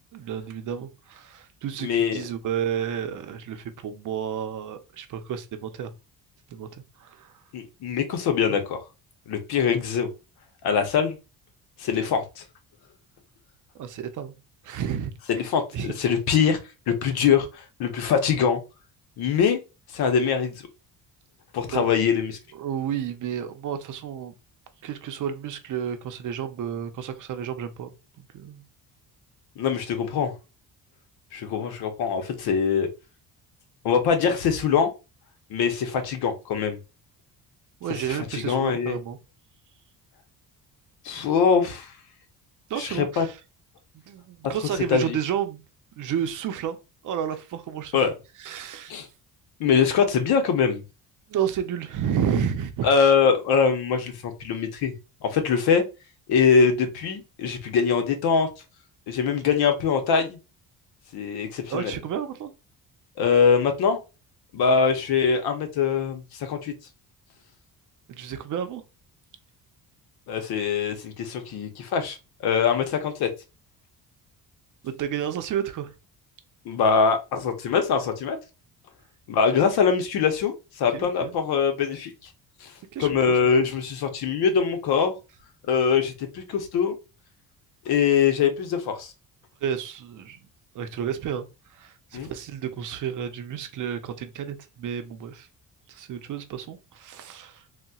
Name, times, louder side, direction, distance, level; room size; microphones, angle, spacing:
voice 1, 0.1-5.9 6.5-7.4 13.7-14.4 14.6-15.1 15.7-15.9 21.6-21.9 22.5-24.3 24.8-28.6 37.8-39.2 42.7-43.4 44.1-45.6 46.0-46.8 47.0-48.1 48.4-49.0 51.3-52.9 61.7-62.5 68.1-68.8 74.8-75.9 80.9-81.3 82.9-83.6 89.6-90.4 90.7-95.5 95.9-97.6, right 8 dB, 55° right, 0.6 m, -31 dB
voice 2, 1.8-2.3 7.5-8.8 9.3-10.1 10.6-11.2 11.8-12.4 15.3-16.6 16.9-18.6 19.2-19.6 19.9-20.5 21.5-22.3 29.6-30.3 31.3-32.9 33.8-34.9 35.5-36.8 38.1-39.0 41.0-41.9 42.8-43.3 44.9-45.2 47.9-48.1 48.9-49.1 49.6-50.8 52.8-54.9 55.2-55.8 56.3-58.5 59.1-60.4 61.1-61.9 63.2-64.0 64.5-66.7 70.3-72.2 72.4-73.3 76.7-78.4 79.3-82.1 82.6-82.7 83.0-85.1 85.7-87.0 87.9-89.1 92.1-92.3, left 6 dB, 80° left, 0.8 m, -23 dB
4.0 x 2.1 x 2.3 m
cardioid pair, 130°, 38 cm